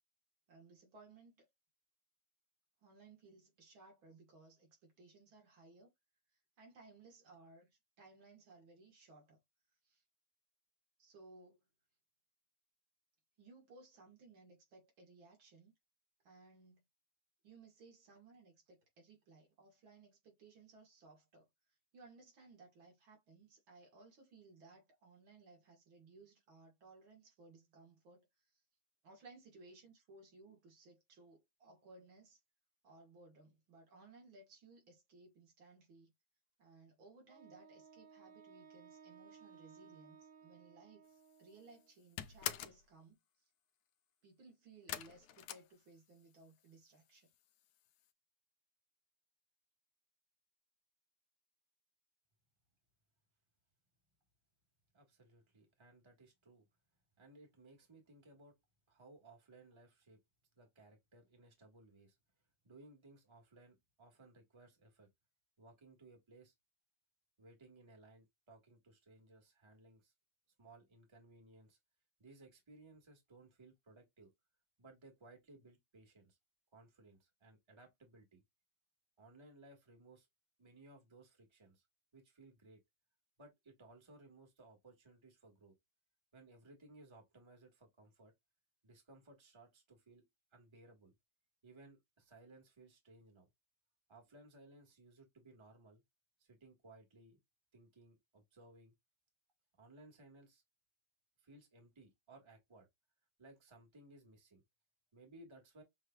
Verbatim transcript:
And disappointment online feels sharper because expectations are higher and timeless are timelines are very shorter. So you post something and expect a reaction, and you message someone and expect a reply. Offline expectations are softer. You understand that life happens. I also feel that online life has reduced our tolerance for discomfort. Offline situations force you to sit through awkwardness or boredom, but online lets you escape instantly. And over time, that escape habit weakens emotional resilience. When life, real life change, challenges come, people feel less prepared to face them without distraction. Absolutely, and that is true. And it makes me think about how offline life shapes the character in a stubble ways. Doing things offline often requires effort. Walking to a place, waiting in a line, talking to strangers, handling s- small inconvenience. These experiences don't feel productive, but they quietly build patience, confidence, and adaptability. Online life removes many of those frictions, which feel great, but it also removes the opportunities for growth. When everything is optimized for comfort, discomfort starts to feel unbearable. Even silence feels strange now. Offline silence used to be normal, sitting quietly, thinking, observing. Online silence feels empty or awkward, like something is missing. Maybe that's why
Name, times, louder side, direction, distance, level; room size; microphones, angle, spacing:
voice 1, 0.5-1.5 2.8-5.9 6.6-7.7 8.0-9.4 9.8-10.0 11.0-11.7 13.4-15.7 16.2-16.8 17.4-21.5 21.9-28.6 29.0-32.4 32.8-36.1 36.6-43.5 44.2-47.3, right 3 dB, 80° right, 2.7 m, -61 dB
Wind instrument woodwind instrument, 37.3-41.9, right 6 dB, 50° right, 1.0 m, -60 dB
sound 1, 41.2-41.5 41.8-42.9 44.9-46.4 46.7-47.3 47.6-47.7 48.0-48.1, left 11 dB, 70° left, 0.9 m, -44 dB
voice 2, 54.9-56.7 57.2-58.6 58.9-60.2 60.5-62.2 62.6-65.1 65.6-66.5 67.4-70.1 70.6-71.8 72.2-74.3 74.8-76.4 76.7-78.4 79.2-80.3 80.6-81.9 82.1-82.8 83.4-85.7 86.3-88.3 88.8-90.3 90.5-91.1 91.6-93.5 94.1-96.0 96.4-97.4 97.7-98.9 99.8-100.6 101.4-102.9 103.4-104.6 105.1-105.8, right 2 dB, 15° right, 1.4 m, -61 dB
6.3 x 3.2 x 2.3 m
omnidirectional pair, 2.1 m